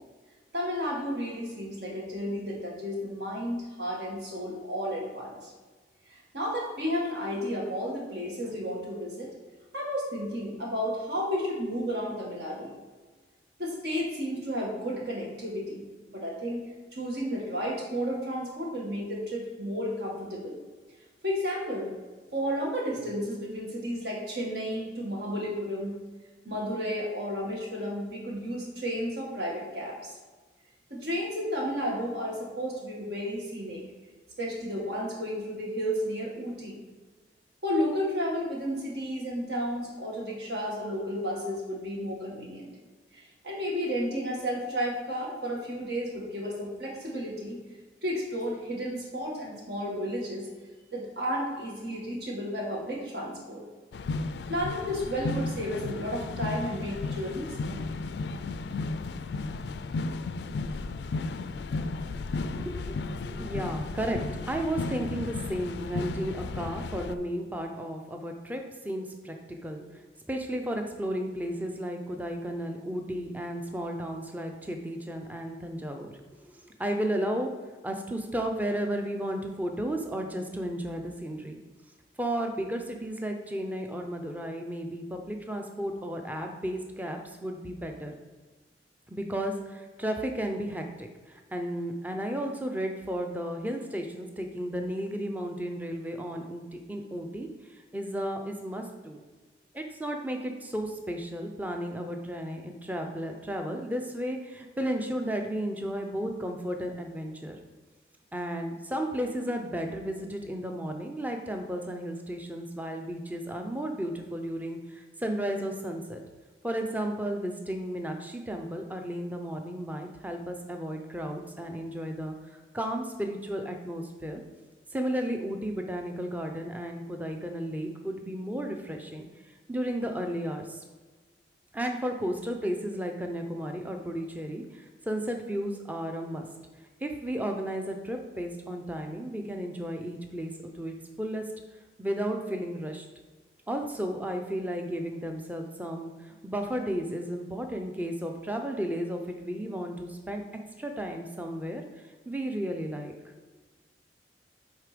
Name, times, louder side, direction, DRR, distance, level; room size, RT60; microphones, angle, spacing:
voice 1, 0.5-5.5 6.1-9.3 9.7-12.8 13.6-15.9 16.1-16.6 16.9-20.6 21.2-21.9 22.3-26.0 26.5-30.1 30.9-33.8 34.4-36.8 37.6-42.7 43.1-47.6 48.0-50.5 50.9-53.6 54.5-57.8, equal, 65° right, -3 dB, 1.9 m, -32 dB
sound 1, 53.9-67.2, left 3 dB, 65° left, 0.3 m, -34 dB
voice 2, 62.5-70.0 70.3-76.1 76.5-77.5 77.8-81.6 82.2-88.1 89.1-97.5 97.9-99.2 99.7-107.6 108.3-116.2 116.6-122.4 122.7-124.4 124.9-129.3 129.7-130.8 131.7-136.4 137.0-141.4 142.0-143.1 143.7-150.4 150.8-153.1, equal, 10° right, 3 dB, 0.6 m, -33 dB
8.1 x 3.7 x 5.1 m, 1.3 s
head